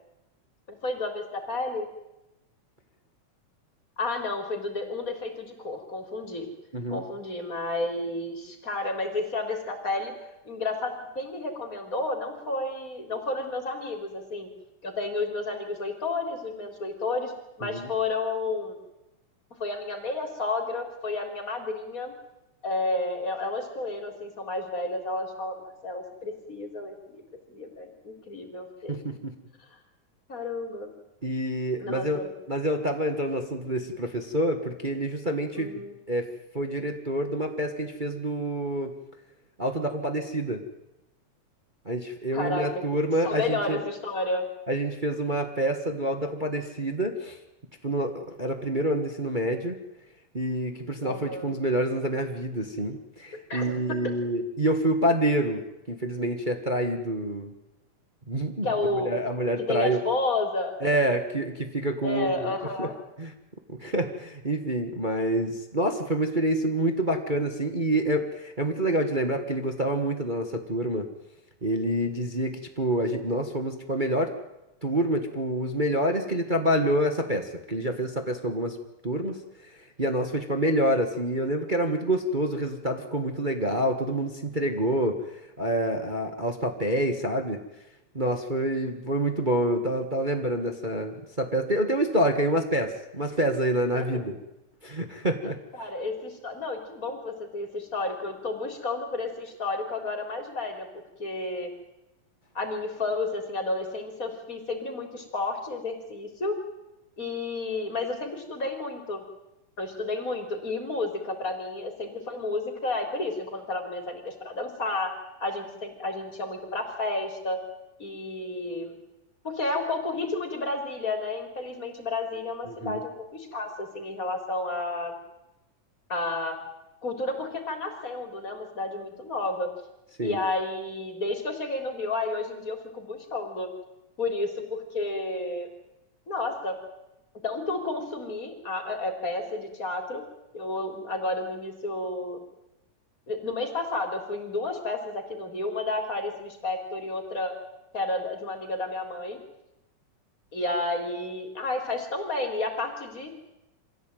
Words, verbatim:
Foi do avesso da pele? Ah, não, foi do de- um defeito de cor, confundi. Uhum. Confundi, mas, cara, mas esse avesso da pele, engraçado, que quem me recomendou não foi, não foram os meus amigos, assim. Eu tenho os meus amigos leitores, os meus leitores, mas Uhum. foram, foi a minha meia-sogra, foi a minha madrinha, é, elas que leram, assim, são mais velhas, elas falam, Marcela, você precisa ler esse livro, esse livro é incrível. Eu fiquei, caramba, E, mas eu, nossa. mas eu estava entrando no assunto desse professor porque ele justamente Hum, é, foi diretor de uma peça que a gente fez do Alto da Compadecida. A gente, eu e minha caraca, turma, só a melhor essa gente, história. a gente fez uma peça do Alto da Compadecida, tipo, no- era o primeiro ano do ensino médio, e que por sinal foi tipo um dos Aham. melhores anos da minha vida, assim. E, e eu fui o padeiro, que infelizmente é traído. Que é A mulher, a o que mulher tem a trai. esposa. É, que, que fica com. É, o- aham. Enfim, mas. Nossa, foi uma experiência muito bacana, assim. E é, é muito legal de lembrar, porque ele gostava muito da nossa turma. Ele dizia que, tipo, a gente, nós fomos, tipo, a melhor turma, tipo, os melhores que ele trabalhou essa peça. Porque ele já fez essa peça com algumas turmas. E a nossa foi, tipo, a melhor, assim. E eu lembro que era muito gostoso, o resultado ficou muito legal, todo mundo se entregou, é, a- aos papéis, sabe? Nossa, foi, foi muito bom. Eu tava, tava lembrando dessa, dessa peça. Tem- Eu tenho uma história, aí, umas peças, umas peças aí na, na vida. Cara, esse histórico. Não, e que bom que você tem esse histórico. Eu tô buscando por esse histórico agora mais velha, porque a minha infância, assim, adolescência, eu fiz sempre muito esporte, exercício, e mas eu sempre estudei muito. Eu estudei muito. E música, pra mim, sempre foi música. É por isso, eu encontrava minhas amigas pra dançar, a gente, sempre, a gente ia muito pra festa, e. Porque é um pouco o ritmo de Brasília, né? Infelizmente, Brasília é uma cidade um Uhum. pouco escassa, assim, em relação a a cultura porque está nascendo, né? Uma cidade muito nova. E Sim. aí, desde que eu cheguei no Rio, aí hoje em dia eu fico buscando por isso, porque, nossa, tanto eu consumi a, a- a peça de teatro, eu agora no início, no mês passado, eu fui em duas peças aqui no Rio, uma da Clarice Lispector e outra que era de uma amiga da minha mãe. E aí, ai, faz tão bem. E a parte de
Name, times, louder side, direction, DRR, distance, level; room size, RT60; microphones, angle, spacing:
voice 1, 0.7-1.9 4.0-6.5 6.9-10.1 10.4-14.5 14.8-17.3 17.6-18.8 19.6-22.1 22.6-27.2 27.5-29.0 30.3-30.9 31.8-32.3 35.5-36.0 42.3-42.7 43.2-44.5 51.0-51.5 53.5-53.8 58.6-59.1 59.6-60.8 62.0-62.9 93.9-94.2 95.7-100.9 101.2-101.7 102.5-106.6 107.2-109.2 109.8-117.6 118.0-118.9 119.4-125.1 126.1-126.6 127.0-129.7 130.2-133.7 134.2-135.7 136.3-136.8 137.4-140.2 140.5-142.4 143.3-147.5 147.9-149.4 150.5-153.3, left 2 dB, 25° left, 4 dB, 4.2 m, -31 dB
voice 2, 6.7-7.0 17.6-17.9 28.9-29.3 31.2-35.7 36.1-38.9 39.6-40.6 41.8-43.8 44.7-47.4 47.8-49.8 50.3-55.6 55.9-57.5 58.3-58.7 59.0-60.0 60.8-62.5 62.8-62.9 63.2-63.3 63.7-71.1 71.6-74.3 74.8-78.8 79.0-79.4 80.0-85.2 85.6-87.6 88.1-94.4 94.8-95.6 122.7-123.0 130.2-130.4, right 1 dB, 25° right, 4 dB, 1.0 m, -27 dB
25.0 x 16.0 x 9.2 m, 0.92 s
omnidirectional pair, 3.6 m